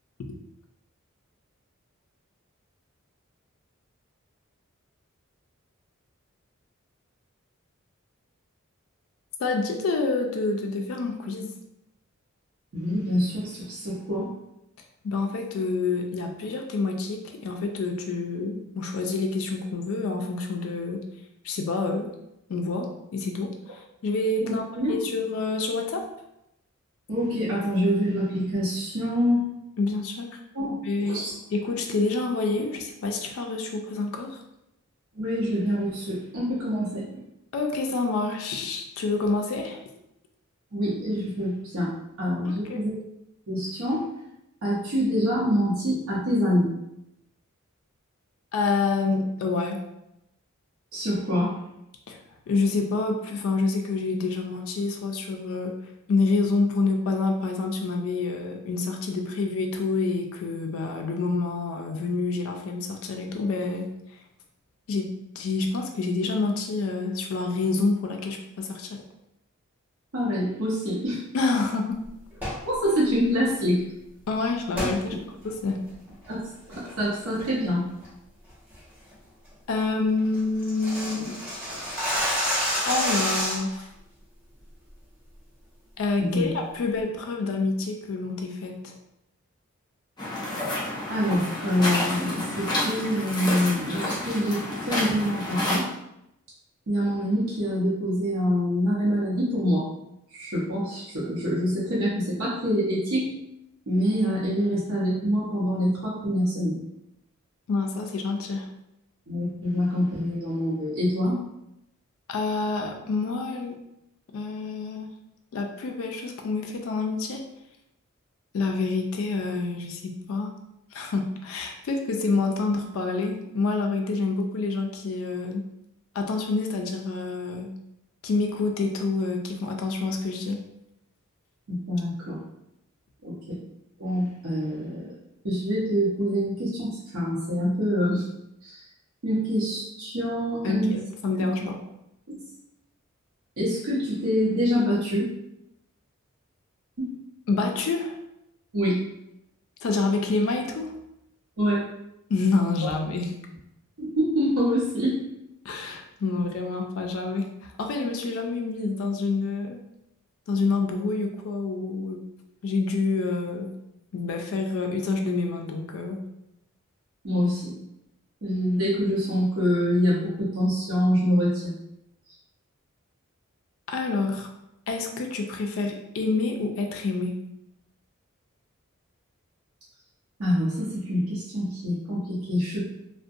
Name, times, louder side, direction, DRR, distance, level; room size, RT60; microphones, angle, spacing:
voice 1, 9.4-11.5 15.0-21.0 21.4-22.1 22.5-24.6 24.9-26.0 29.8-30.3 30.8-31.2 31.5-34.4 37.5-39.8 42.4-42.8 48.5-49.8 52.1-52.2 52.5-55.7 56.1-63.9 64.9-65.1 65.4-69.0 71.3-72.0 74.3-75.2 75.4-75.8 79.7-81.5 82.9-83.7 86.0-88.9 107.7-108.7 112.3-113.8 114.3-115.1 115.5-117.4 118.5-120.5 120.9-125.6 126.1-127.7 128.2-130.6 140.6-141.8 147.5-148.2 149.8-150.9 152.3-153.3 155.6-159.8 160.5-162.2 162.6-163.7 164.1-166.2 173.9-174.5 174.9-177.3, left 3 dB, 70° left, 3 dB, 0.3 m, -27 dB
voice 2, 12.7-14.3 24.4-24.9 27.1-29.4 30.5-30.7 31.0-31.3 35.1-37.1 40.7-42.9 43.5-44.0 44.6-46.7 50.9-51.5 70.1-71.2 72.6-73.9 76.3-77.9 86.2-86.5 91.1-95.9 96.9-99.9 100.3-103.3 103.9-106.8 109.3-111.4 131.7-132.4 133.2-133.4 134.0-135.1 135.4-138.3 138.6-138.8 139.2-140.9 142.3-142.4 143.6-145.3 147.0-147.2 148.7-149.0 151.6-151.8 152.8-152.9 154.0-155.2 167.2-167.7 168.4-171.7 180.4-182.8, equal, 75° right, -8 dB, 0.8 m, -25 dB
sound 1, 72.3-72.7 74.7-75.0 75.4-75.5 76.1-76.3 76.7-77.0 77.4-77.7 78.0-78.1 78.5-78.8 79.1-79.2 79.5-79.6 79.8-79.9 80.2-83.8, equal, 10° right, 0.9 m, -28 dB
sound 2, 90.2-95.8, left 1 dB, 20° left, 0.6 m, -29 dB
2.4 x 2.1 x 2.6 m, 0.84 s
head